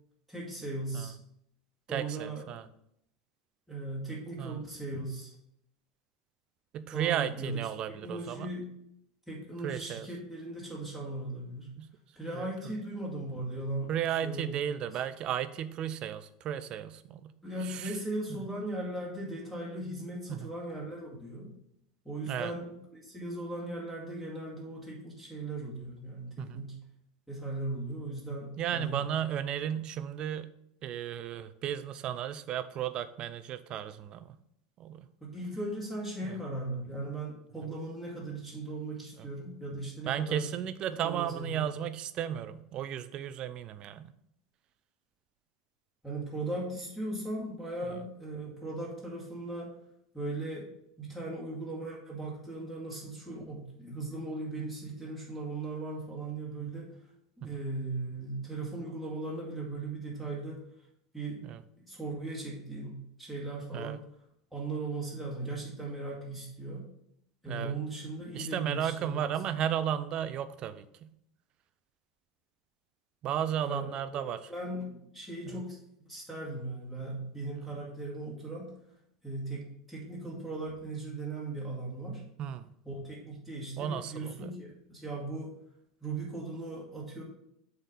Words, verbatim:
Tech Ha. sales, Tech sales. sonra Ha. e, technical Ha. sales, E, sonra Pre-I T ne yazı olabilir o zaman? teknoloji teknoloji Pre-sales. şirketlerinde çalışanlar olabilir. Pre-I T duymadım bu arada, yalan Pre-I T söylemeyeyim. değildir. Belki I T pre-sales. Pre-sales mi olur? Yani pre-sales olan yerlerde detaylı hizmet Hı hı. satılan yerler oluyor. O Evet. yüzden pre-sales olan yerlerde genelde o teknik şeyler oluyor. Yani Hı hı. teknik detaylar oluyor. O yüzden Yani hani bana önerin şimdi e, business analyst veya product manager tarzında mı oluyor? bak, ilk önce sen şeye Evet. karar ver. Yani ben Hı. kodlamanın ne kadar içinde olmak Evet. istiyorum ya da işte ne Ben kadar kesinlikle kodlamayı tamamını seviyorum. yazmak istemiyorum. O yüzde yüz eminim yani. Hani product istiyorsan bayağı Evet. e, product tarafında böyle bir tane uygulamaya baktığında nasıl şu op- hızlı mı oluyor, benim istediklerim şunlar onlar var mı falan diye böyle Hı hı. e, telefon uygulamalarına bile böyle bir detaylı bir Evet. sorguya çektiğin şeyler falan, Evet. anlar olması lazım. Gerçekten merakı istiyor. E, Evet. onun dışında iyi de İşte bir merakım var ama her ilişkilenmesi. alanda yok tabii ki. Bazı E, alanlarda var. Ben şeyi Evet. çok isterdim yani, ben, benim karakterime oturan e, tek, Technical Product Manager denen bir alan var. Hı. O teknikte O işte nasıl diyorsun oluyor? ki ya bu Ruby kodunu atıyor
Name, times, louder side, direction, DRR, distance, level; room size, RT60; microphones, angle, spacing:
voice 1, 0.3-1.1 1.9-2.5 3.7-5.3 6.9-7.6 7.9-8.7 9.3-11.7 12.2-13.9 14.2-14.6 14.9-15.0 17.4-21.5 22.0-26.7 27.3-29.1 35.2-40.5 41.0-41.8 46.0-49.7 50.1-50.7 51.0-56.9 57.4-60.6 61.1-61.4 61.8-64.0 64.5-66.8 67.4-69.3 73.6-75.8 76.1-78.7 79.2-82.2 82.8-85.5 86.0-87.2, right 2 dB, 5° left, -4 dB, 2.4 m, -38 dB
voice 2, 1.9-2.6 4.4-4.6 6.7-8.5 9.6-10.1 11.8-11.9 12.3-12.5 13.9-17.3 17.7-17.9 20.3-20.5 22.3-22.5 26.4-26.6 28.6-30.5 30.8-34.3 34.8-35.1 39.2-39.3 40.0-44.1 57.4-57.5 61.4-61.6 63.7-64.0 67.5-67.7 68.3-71.1 73.2-74.5 75.5-75.6 82.4-82.7 83.8-84.5, right 10 dB, 40° right, 13 dB, 0.5 m, -34 dB
7.0 x 4.0 x 5.3 m, 0.76 s
figure-of-eight pair, 80°, 2 cm